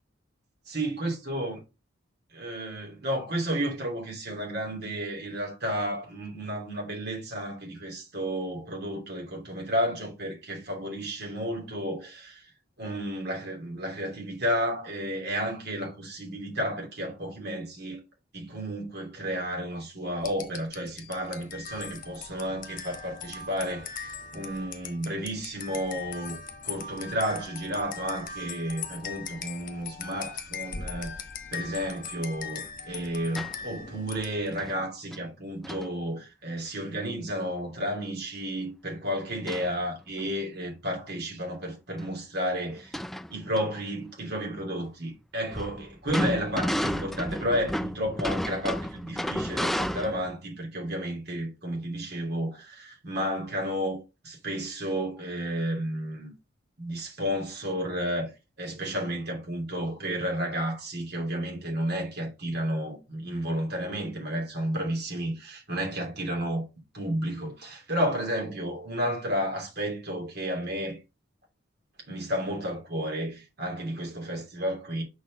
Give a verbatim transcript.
Sì, questo, eh, no, questo io trovo che sia una grande, in realtà, un- una, una bellezza anche di questo prodotto del cortometraggio perché favorisce molto um, la, cre- la creatività eh, e anche la possibilità per chi ha pochi mezzi di comunque creare una sua opera, cioè si parla di persone che possono anche far partecipare un brevissimo cortometraggio girato anche, fai conto, con uno smartphone, eh, per esempio, eh, oppure ragazzi che appunto eh, si organizzano tra amici per qualche idea e eh, partecipano per, per mostrare i propri, i propri prodotti. Ecco, eh, quella è la parte più importante, però è purtroppo anche la parte più difficile da andare avanti perché ovviamente, come ti dicevo, mancano spesso ehm, di sponsor, eh, specialmente appunto per ragazzi che ovviamente non è che attirano involontariamente, magari sono bravissimi, non è che attirano pubblico. Però, per esempio, un altro aspetto che a me mi sta molto al cuore, anche di questo festival qui,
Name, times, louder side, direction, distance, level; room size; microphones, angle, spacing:
voice 1, 0.7-1.6 2.3-12.5 12.8-18.0 18.3-26.4 26.6-31.2 31.5-43.0 43.3-54.0 54.2-56.3 56.8-58.3 58.6-66.6 66.9-71.0 72.1-75.0, equal, 60° right, 2.9 m, -32 dB
sound 1, 20.2-34.7, left 5 dB, 45° left, 1.0 m, -40 dB
sound 2, 33.4-33.6 34.6-34.8 35.1-35.2 35.6-35.9 39.5-39.7 40.2-40.3 41.5-41.6 42.0-42.1 42.7-43.6 45.5-50.3, equal, ahead, 0.3 m, -32 dB
6.4 x 4.4 x 3.7 m
head